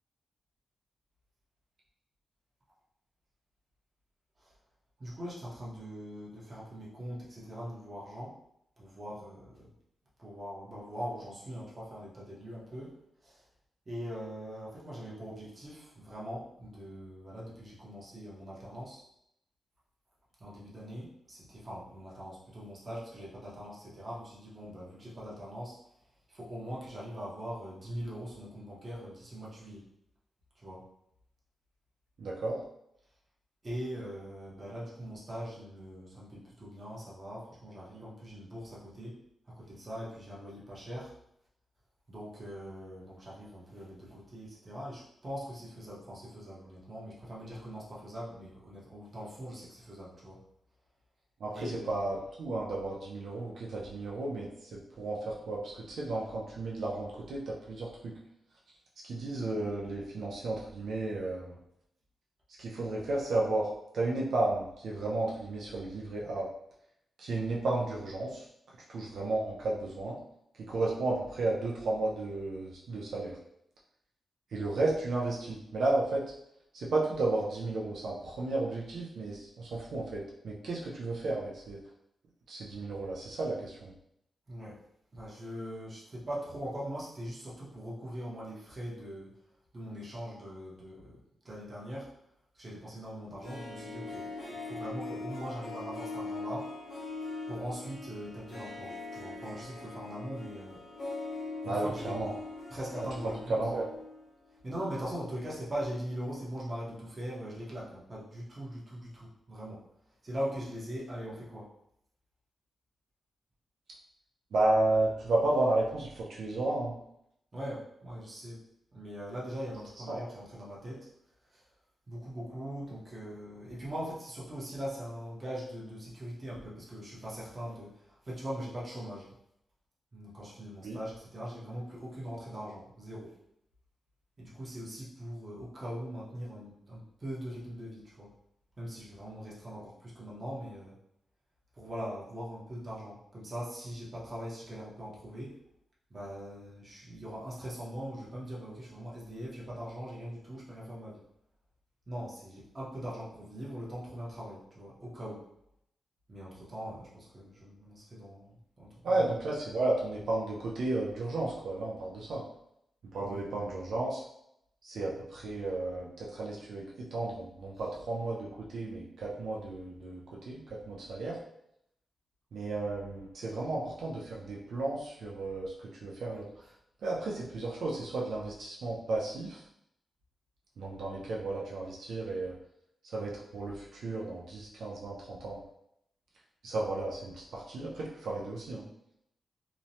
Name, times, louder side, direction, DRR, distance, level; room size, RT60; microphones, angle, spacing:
voice 1, 5.0-8.4 8.8-9.7 10.2-13.0 13.2-13.4 13.9-19.0 20.4-25.8 26.3-29.9 30.6-30.8 33.6-39.2 39.5-41.1 42.1-50.4 51.5-52.0 84.5-84.8 85.1-89.3 89.7-91.2 91.4-92.1 92.5-96.7 97.5-100.8 101.6-102.2 102.7-103.6 104.6-109.8 110.2-111.7 117.5-118.6 118.9-121.1 121.5-121.6 122.1-129.3 130.1-133.3 134.4-138.3 138.8-140.9 141.7-145.6 146.1-151.2 152.1-155.5 156.3-159.3 163.2-163.6, equal, 30° right, -6 dB, 0.8 m, -41 dB
voice 2, 32.2-32.6 51.4-58.1 59.0-61.6 62.6-66.5 67.2-68.4 68.9-70.2 70.6-73.4 74.5-76.2 76.7-81.8 82.5-83.9 101.6-102.3 103.5-103.9 114.5-117.0 120.1-120.2 130.8-131.0 159.0-162.4 163.1-164.2 164.8-170.6 170.9-171.4 172.5-175.7 176.0-176.4 177.0-179.6 180.8-182.5 183.0-185.6 186.6-188.9, right 2 dB, 75° right, -4 dB, 0.5 m, -33 dB
Harp, 93.3-104.3 104.5-104.6, left 3 dB, 75° left, 1.0 m, -42 dB
2.9 x 2.1 x 2.7 m, 0.76 s
wide cardioid pair, 135°, 0 cm